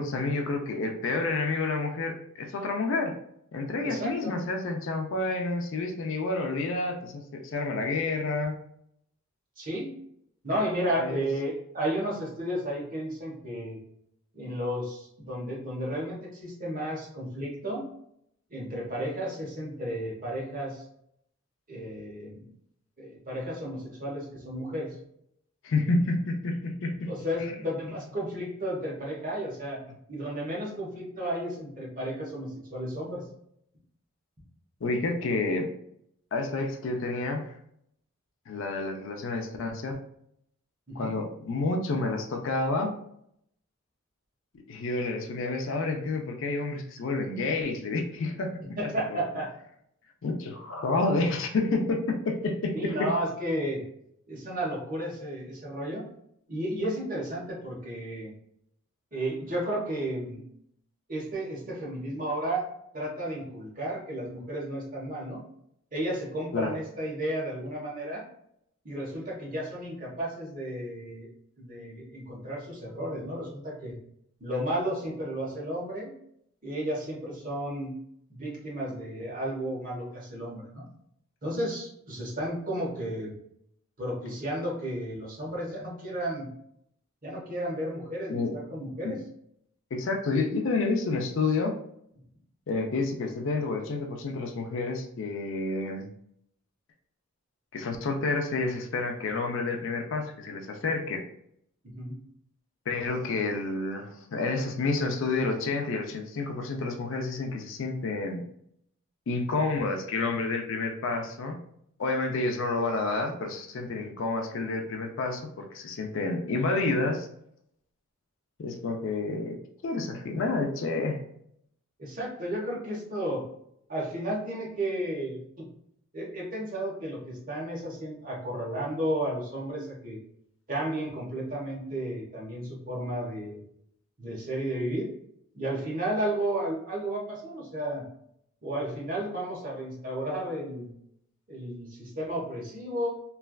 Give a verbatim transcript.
Pues a mí yo creo que el peor enemigo de la mujer es otra mujer. Entre ellas Exacto. mismas se hacen champañas, si viste ni bueno, olvídate, se, se arma la guerra. Sí, no, y mira, eh, hay unos estudios ahí que dicen que en los donde, donde realmente existe más conflicto entre parejas es entre parejas eh, eh, parejas homosexuales que son mujeres. O sea, es donde más conflicto entre pareja hay, o sea, y donde menos conflicto hay es entre parejas homosexuales hombres. Ubica que a esta ex que yo tenía, la de la relación a distancia, cuando mucho me las tocaba, y yo le decía una vez, ahora entiendo por qué hay hombres que se vuelven gays, le dije. Mucho joder. Sí, no, es que es una locura ese, ese rollo. Y, y es interesante porque eh, yo creo que este, este feminismo ahora trata de inculcar que las mujeres no están mal, ¿no? Ellas se compran claro. esta idea de alguna manera y resulta que ya son incapaces de, de encontrar sus errores, ¿no? Resulta que lo malo siempre lo hace el hombre y ellas siempre son víctimas de algo malo que hace el hombre, ¿no? Entonces, pues están como que propiciando que los hombres ya no quieran, ya no quieran ver mujeres ni estar con mujeres. Exacto, yo, yo también he visto un estudio eh, que dice que el setenta o el ochenta por ciento de las mujeres que, que son solteras, ellas esperan que el hombre dé el primer paso, que se les acerque. Uh-huh. Pero que el, en ese mismo estudio el ochenta y el ochenta y cinco por ciento de las mujeres dicen que se sienten incómodas que el hombre dé el primer paso. Obviamente ellos no lo van a dar, pero se sienten incómodas que él dé el primer paso porque se sienten invadidas. Es como que, ¿qué quieres al final, che? Exacto, yo creo que esto al final tiene que... He, he pensado que lo que están es haciendo, acorralando a los hombres a que cambien completamente también su forma de, de ser y de vivir. Y al final algo, algo va a pasar, o sea, o al final vamos a reinstaurar el... el sistema opresivo,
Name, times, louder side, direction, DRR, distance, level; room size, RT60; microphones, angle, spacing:
voice 1, 0.0-3.2 3.5-8.6 11.0-11.2 25.6-27.1 27.4-27.5 34.8-35.7 36.3-37.5 38.5-40.0 40.9-43.0 44.7-48.6 49.1-49.2 50.2-53.1 66.5-66.8 88.3-88.5 89.0-89.1 89.9-91.8 92.7-96.1 97.7-101.2 102.9-108.4 109.3-111.6 112.0-117.3 118.6-119.6 119.8-121.2, left 3 dB, 60° left, 3 dB, 0.4 m, -29 dB
voice 2, 3.8-4.3 9.6-9.9 10.4-13.8 14.3-17.9 18.5-20.8 21.7-22.5 23.0-24.9 27.1-29.8 30.1-33.2 40.9-41.2 48.8-49.5 52.7-53.8 54.3-56.0 56.5-58.3 59.1-60.4 61.1-62.7 62.9-65.4 65.9-68.2 68.8-71.3 71.6-74.0 74.4-76.1 76.6-77.9 78.3-80.9 81.4-83.3 84.0-86.5 87.2-89.2 102.0-102.2 122.0-123.4 123.9-125.7 126.1-130.2 130.7-133.6 134.2-135.1 135.5-138.0 138.6-140.9 141.5-143.1, right 1 dB, 40° right, -4 dB, 1.0 m, -33 dB
3.2 x 2.3 x 2.3 m, 0.72 s
head